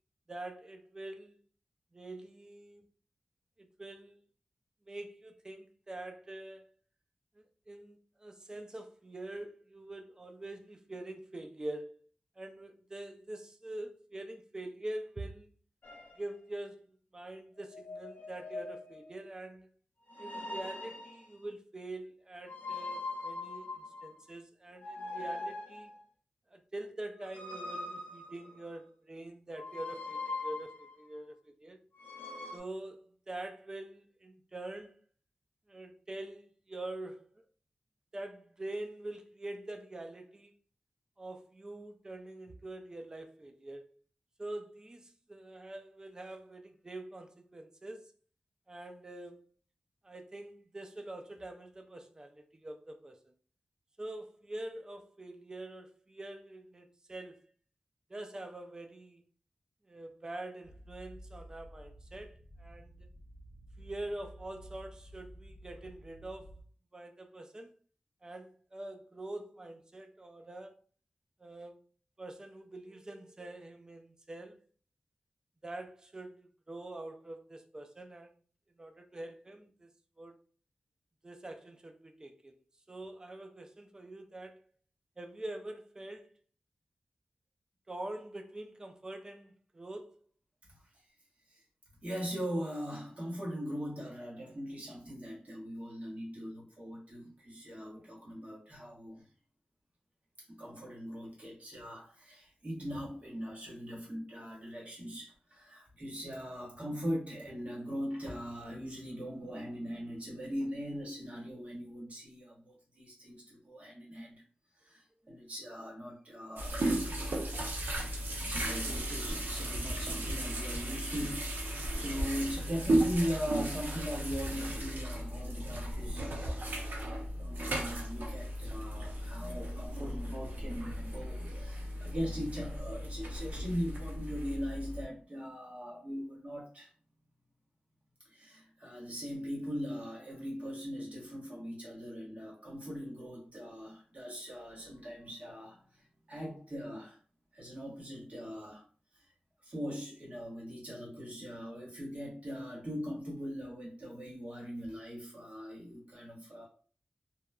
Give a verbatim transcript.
that it will really it will make you think that uh, in a sense of fear you will always be fearing failure, and the, this uh, fearing failure will give your mind the signal that you are a failure, and in reality you will fail at uh, many instances, and in reality uh, till the time you will be feeding your brain that you are a failure, you are a failure, you are a failure. So that will in turn uh, tell your that brain will create the reality of you turning into a real life failure. So these uh, have- will have very grave consequences, and um I think this will also damage the personality of the person. So fear of failure or fear in itself does have a very uh, bad influence on our mindset, and fear of all sorts should be getting rid of by the person, and a growth mindset or a, uh person who believes in se- him himself, that should grow out of this person, and in order to help him this would this action should be taken. So I have a question for you, that have you ever felt torn between comfort and growth? Yeah, so uh, comfort and growth are uh, definitely something that uh, we all uh, need to look forward to, because uh, we're talking about how comfort and growth gets uh, eaten up in uh, certain different uh, directions. Because uh, comfort and uh, growth uh, usually don't go hand in hand. It's a very rare scenario when you would see uh, both of these things to go hand in hand, and it's uh, not uh, it's uh, not something that we are used to. So it's definitely uh, something that we all need to be uh, bothered about, because um, look at uh, how comfort and growth can go against each other. It's, it's extremely important to realize that uh, we were not uh, the same people. Uh, every person is different from each other, and uh, comfort and growth uh, does uh, sometimes uh, act uh, as an opposite uh, force, you know, with each other. Because uh, if you get uh, too comfortable uh, with the way you are in your life, uh, you kind of uh,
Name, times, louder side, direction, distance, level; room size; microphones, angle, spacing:
voice 1, 0.3-1.4 1.9-2.8 3.6-4.2 4.9-6.7 7.4-12.0 12.4-15.5 16.2-19.7 20.2-25.9 26.5-31.8 32.5-35.0 35.7-37.4 38.1-40.5 41.2-43.9 44.4-48.1 48.7-49.5 50.0-53.3 54.0-57.4 58.1-59.2 59.8-63.1 63.8-66.5 66.9-67.7 68.2-70.7 71.4-71.8 72.2-74.6 75.6-78.4 78.8-79.9 80.2-80.4 81.2-82.6 82.9-84.6 85.2-86.3 87.9-90.1, right 1 dB, 20° right, 0.3 m, -45 dB
sound 1, 15.8-16.1 17.6-19.1 20.1-21.3 22.5-24.2 24.8-26.0 27.2-28.8 29.6-31.0 31.9-32.6, left 2 dB, 60° left, 0.5 m, -42 dB
sound 2, 60.6-66.6, equal, 5° left, 0.6 m, -52 dB
voice 2, 92.0-99.3 100.5-114.4 114.8-117.2 118.4-126.7 127.0-136.9 138.2-147.2 147.5-148.8 149.1-149.3 149.6-156.7, equal, 45° right, 1.2 m, -40 dB
sound 3, 116.6-135.0, right 1 dB, 75° right, 0.6 m, -35 dB
2.8 x 2.2 x 2.3 m
wide cardioid pair, 120°, 3 cm